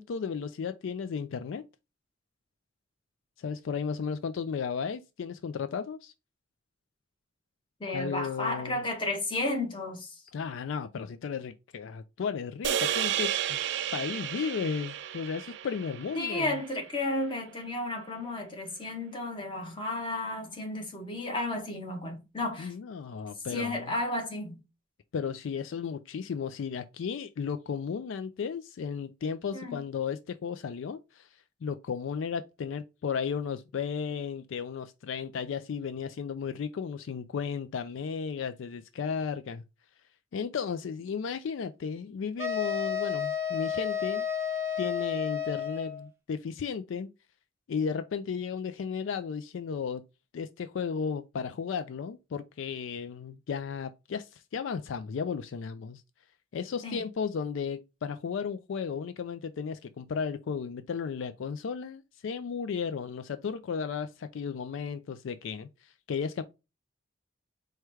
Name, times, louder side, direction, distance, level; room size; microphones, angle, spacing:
voice 1, 0.0-1.6 3.4-6.1 7.9-8.8 10.3-13.6 13.9-16.5 22.6-23.8 25.1-31.3 31.6-39.6 40.3-44.3 44.8-47.1 47.7-50.0 50.3-56.0 56.5-66.4, left 6 dB, 70° left, 0.3 m, -34 dB
voice 2, 7.8-10.2 16.1-22.7 23.5-24.6 29.5-29.8 56.8-57.1, left 2 dB, 25° left, 1.0 m, -33 dB
sound 1, 12.6-17.1, right 10 dB, 60° right, 0.3 m, -32 dB
sound 2, 42.4-46.1, left 8 dB, 10° right, 0.7 m, -31 dB
4.7 x 2.2 x 4.5 m
head